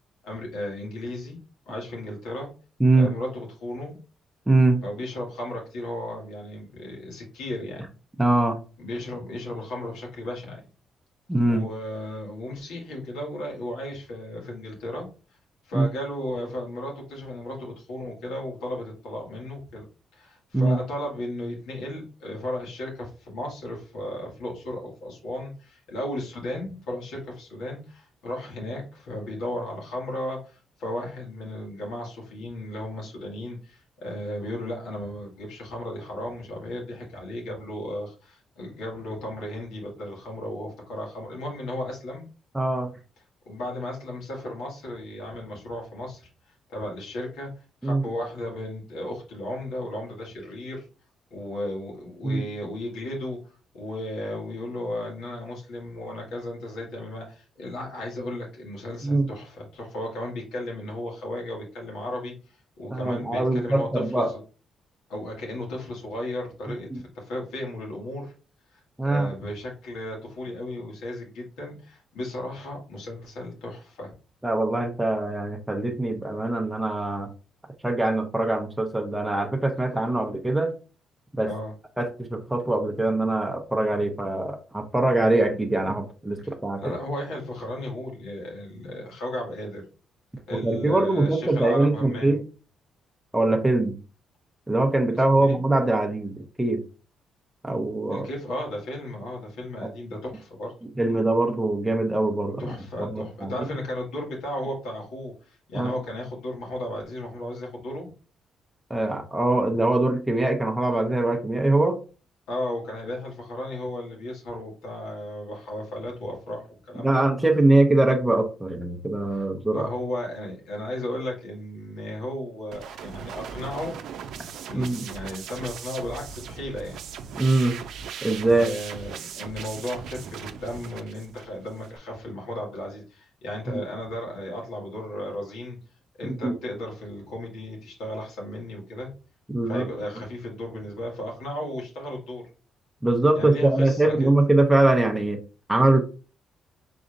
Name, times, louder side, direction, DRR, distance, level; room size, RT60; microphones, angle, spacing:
voice 1, 0.2-2.5 3.0-4.0 4.8-7.9 8.8-10.6 11.5-15.1 15.6-19.9 20.1-42.3 43.5-46.3 46.7-47.5 47.8-50.9 51.3-53.4 53.7-64.4 65.1-68.3 68.7-74.1 81.5-81.7 86.8-89.8 90.5-92.4 95.3-95.6 98.1-100.7 102.6-108.1 112.5-117.3 119.3-119.4 119.7-123.9 124.7-127.0 128.6-135.8 136.2-139.1 139.7-142.4 143.3-144.3, left 1 dB, 90° left, -2 dB, 2.0 m, -35 dB
voice 2, 2.8-3.1 4.5-4.8 8.2-8.6 11.3-11.7 15.7-15.9 20.5-20.8 42.5-42.9 47.8-48.0 52.2-52.4 59.0-59.3 62.9-64.3 66.9-67.0 69.0-69.3 74.4-77.3 77.8-80.7 81.3-81.5 82.0-86.9 90.5-92.4 93.3-94.0 94.7-96.8 97.6-98.3 101.0-102.7 103.0-103.5 105.7-105.9 108.9-112.0 117.0-119.9 124.7-125.0 127.4-127.8 128.2-128.7 136.4-136.5 139.5-139.9 143.0-145.4 145.7-146.0, right 2 dB, 10° right, 2 dB, 0.8 m, -23 dB
sound 1, 122.7-132.0, right 7 dB, 80° right, 0.5 m, -39 dB
4.9 x 4.0 x 2.5 m, 0.35 s
cardioid pair, 90°, 0 cm